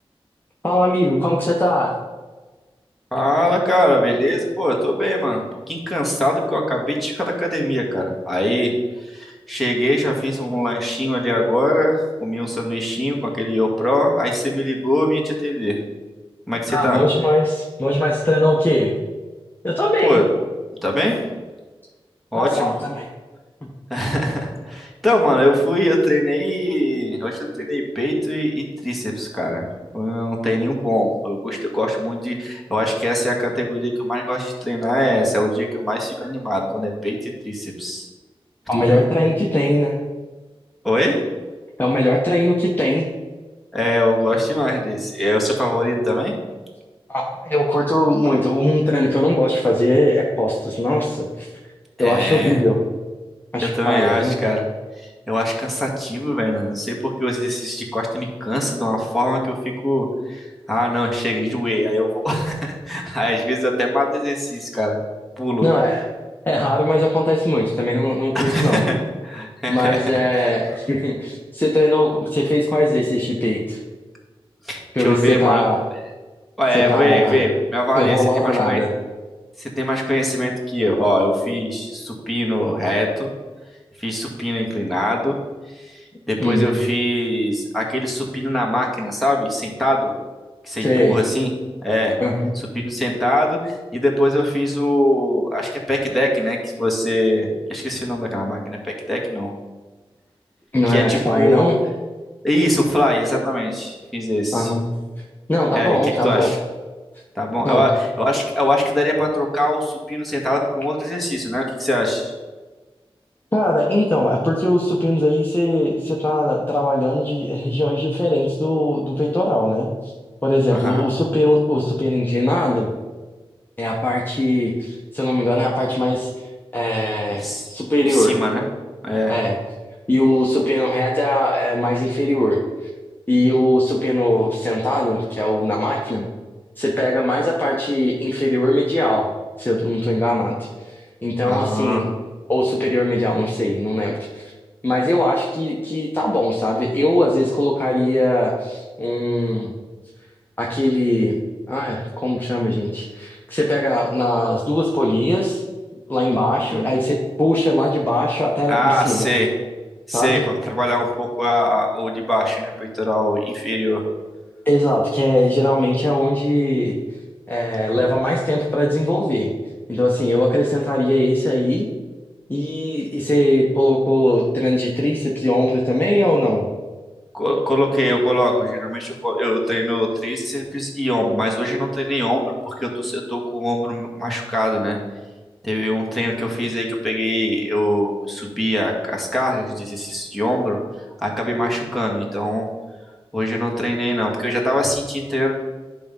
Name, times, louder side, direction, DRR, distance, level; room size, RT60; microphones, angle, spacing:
voice 1, 0.6-1.9 16.7-18.9 19.6-20.2 22.3-23.1 38.7-40.0 41.8-43.1 47.1-51.5 52.0-52.8 53.5-54.4 65.6-66.0 66.4-68.8 69.7-73.8 74.9-75.8 76.7-77.4 77.9-78.9 86.4-86.7 90.8-91.2 92.2-92.5 100.7-101.8 104.5-104.8 105.5-106.5 107.6-107.8 113.5-120.1 120.4-122.9 123.8-126.3 126.7-127.4 127.7-128.4 129.3-129.6 130.1-132.9 133.3-136.2 136.8-139.3 139.6-142.1 142.5-144.5 144.8-149.7 150.6-151.4 151.7-155.6 156.1-159.3 160.1-160.4 164.7-167.0 167.5-169.5 169.9-171.9 172.5-176.6, left 1 dB, 20° left, -3 dB, 1.0 m, -20 dB
voice 2, 3.1-5.4 5.7-8.7 9.0-15.8 16.5-17.0 20.0-20.2 20.8-21.2 22.3-22.7 23.9-29.7 29.9-38.1 38.9-39.1 40.8-41.2 43.7-46.3 52.0-52.6 53.7-54.6 55.3-65.0 65.4-65.6 68.3-69.0 69.2-70.5 74.7-75.7 76.6-78.8 79.6-83.3 84.0-85.4 85.7-90.1 90.6-91.5 91.8-92.2 92.5-99.5 100.9-101.7 102.4-104.7 105.7-106.6 107.4-112.3 120.7-121.0 127.3-127.7 128.0-128.6 129.0-129.3 141.5-142.1 156.7-157.0 158.7-159.5 160.1-164.0 177.3-185.0 185.6-192.7 193.3-195.5, left 1 dB, ahead, -2 dB, 1.8 m, -22 dB
10.5 x 3.6 x 5.3 m, 1.3 s
wide cardioid pair, 85°, 10 cm